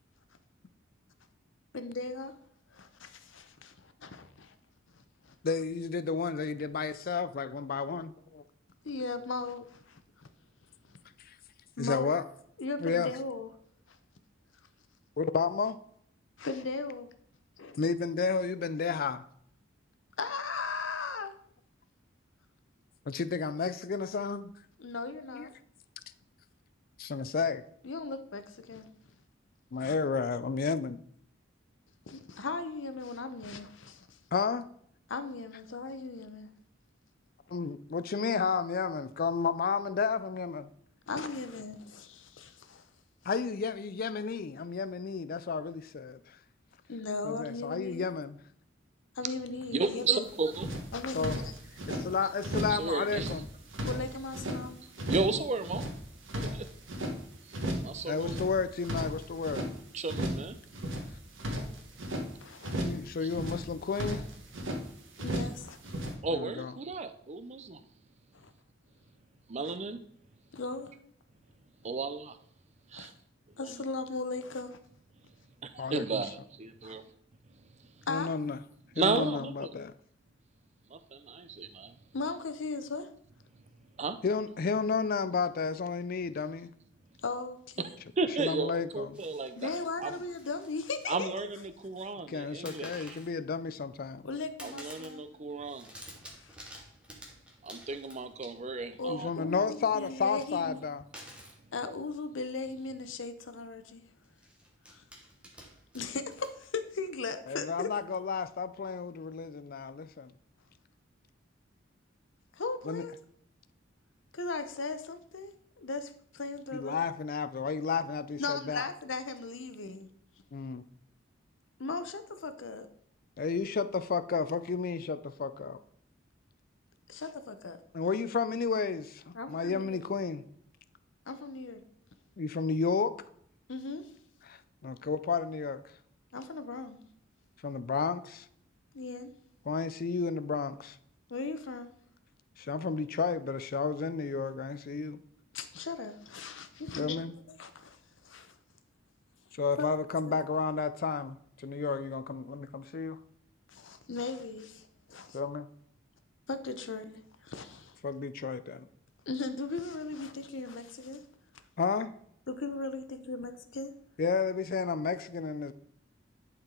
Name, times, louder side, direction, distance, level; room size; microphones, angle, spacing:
voice 1, 1.7-2.3 2.7-4.5 4.9-5.0 8.8-10.3 11.8-12.1 12.6-13.5 16.4-17.1 17.6-17.8 20.2-21.3 24.8-25.5 27.8-28.9 29.8-29.9 32.1-34.2 35.1-36.5 41.1-42.8 46.9-48.1 49.2-50.3 50.9-51.4 53.8-54.8 62.4-62.8 65.2-65.8 68.3-68.5 69.6-69.8 70.5-70.9 72.9-73.1 73.6-74.8 76.8-77.0 78.1-78.3 82.1-83.1 87.2-87.9 89.6-91.5 94.2-95.2 96.3-96.5 99.0-100.8 101.7-104.0 104.9-105.0 105.9-107.9 112.6-113.1 114.3-117.0 118.4-120.1 121.8-122.9 127.1-127.8 129.3-130.0 131.3-131.8 133.7-134.1 136.3-137.0 138.9-139.3 141.3-141.9 145.5-147.2 147.6-148.0 148.2-148.5 149.8-149.9 150.2-150.3 153.7-155.4 156.5-157.1 157.4-158.0 159.3-161.2 162.5-163.9, left 3 dB, 75° left, 0.7 m, -37 dB
voice 2, 5.4-8.4 11.8-12.2 12.8-13.1 15.2-15.8 17.8-19.2 23.1-24.5 25.3-25.5 27.0-27.6 29.7-31.0 34.3-34.7 37.5-40.7 43.3-46.2 47.2-48.4 51.1-51.4 52.0-53.5 55.3-55.4 58.1-59.6 62.8-64.2 66.3-66.7 75.8-76.2 78.1-78.6 79.0-79.9 84.2-86.7 88.4-89.2 92.3-94.3 99.1-101.0 107.5-110.3 112.8-113.0 116.7-118.8 120.5-120.8 123.4-125.8 127.9-130.4 132.4-133.1 134.5-135.8 137.6-138.5 139.7-141.0 142.6-145.2 147.0-147.3 149.5-153.2 155.3-155.7 158.0-158.9 161.8-162.1 164.2-165.7, left 5 dB, 50° left, 0.4 m, -32 dB
voice 3, 49.7-50.7 52.7-53.3 55.1-55.9 56.5-56.7 57.8-58.4 59.9-60.5 66.2-67.8 69.5-70.0 71.8-72.4 72.9-73.1 73.6-73.8 75.6-77.0 79.0-79.7 80.9-81.9 84.0-84.2 87.8-87.9 88.2-89.7 90.0-90.1 91.1-93.1 94.6-95.9 97.6-99.3, right 4 dB, 35° right, 0.5 m, -33 dB
sound 1, 50.2-50.3 50.5-52.0 52.4-52.8 53.1-54.6 55.0-55.4 55.6-57.2 57.5-57.9 58.2-59.7 60.1-60.5 60.7-62.3 62.6-63.0 63.3-64.8 65.2-65.6 65.8-66.1, equal, 80° right, 1.3 m, -35 dB
sound 2, 89.1-89.7 90.2-91.1 91.4-92.0 92.6-93.4 93.8-94.3 94.6-95.2 95.5-98.9 101.1-101.6 102.6-102.7 103.0-103.2 104.2-106.9, equal, 5° right, 1.2 m, -51 dB
11.0 x 4.5 x 3.8 m
head